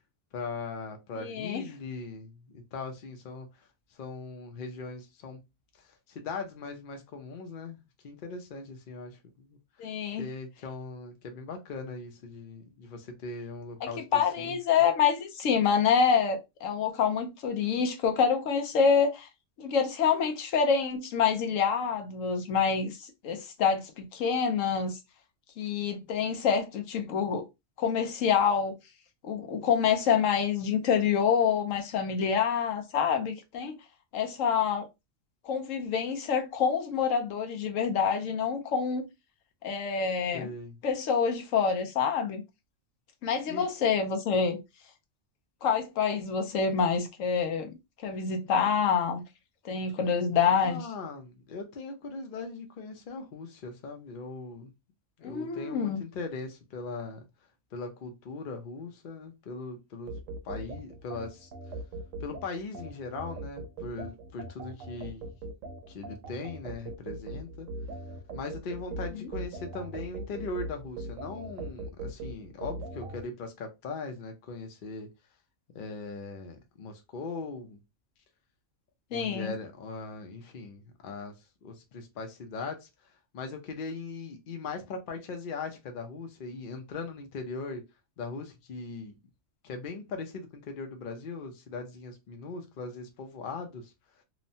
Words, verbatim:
para para Sim. Lille e tal, assim, são, são regiões, são cidades mais, mais comuns, né? Que interessante, assim, eu acho Sim. que, que, é um, que é bem bacana isso de, de você ter um É local que Paris específico. é mais em cima, né? É um local muito turístico. Eu quero conhecer lugares realmente diferentes, mais ilhados, mais eh, cidades pequenas, que tem certo tipo comercial. O, o comércio é mais de interior, mais familiar, sabe? Que tem essa convivência com os moradores de verdade, não com eh, Sei. pessoas de fora, sabe? Mas e E, você? Você, quais países você mais quer, quer visitar? Tem curiosidade? ah, eu tenho curiosidade de conhecer a Rússia, sabe? Eu, eu tenho muito Hum, interesse pela, pela cultura russa, pelo, pelos país, pelas pelo país em geral, né? Por, por tudo que, que ele tem, né? Representa. Mas eu tenho vontade de conhecer também o interior da Rússia. Não, assim, óbvio que eu quero ir para as capitais, né? Conhecer eh, Moscou, onde sim. era, ah, enfim, as, as principais cidades. Mas eu queria ir, ir mais para a parte asiática da Rússia e entrando no interior da Rússia, que, que é bem parecido com o interior do Brasil, cidadezinhas minúsculas, às vezes povoados.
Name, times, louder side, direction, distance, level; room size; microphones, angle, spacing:
voice 1, 0.3-5.4 5.8-7.8 8.0-9.6 10.2-14.6 40.3-40.8 43.5-43.7 50.6-54.7 55.2-57.2 57.7-60.1 60.4-61.5 62.2-65.3 65.9-67.7 68.3-75.1 75.7-77.8 79.1-81.4 81.6-87.8 88.2-89.1 89.6-93.9, left 3 dB, 50° left, 0.7 m, -40 dB
voice 2, 1.2-1.7 9.8-10.3 14.1-19.3 19.6-25.0 25.6-27.4 27.8-28.7 29.2-33.8 34.1-34.8 35.4-39.1 39.6-40.5 40.8-42.4 43.2-44.6 45.6-47.7 48.0-49.2 49.6-50.8 55.2-56.0 79.1-79.5, left 6 dB, 75° left, 1.0 m, -27 dB
sound 1, 60.1-73.2, right 2 dB, 80° right, 1.0 m, -40 dB
3.0 x 2.1 x 2.6 m
omnidirectional pair, 1.4 m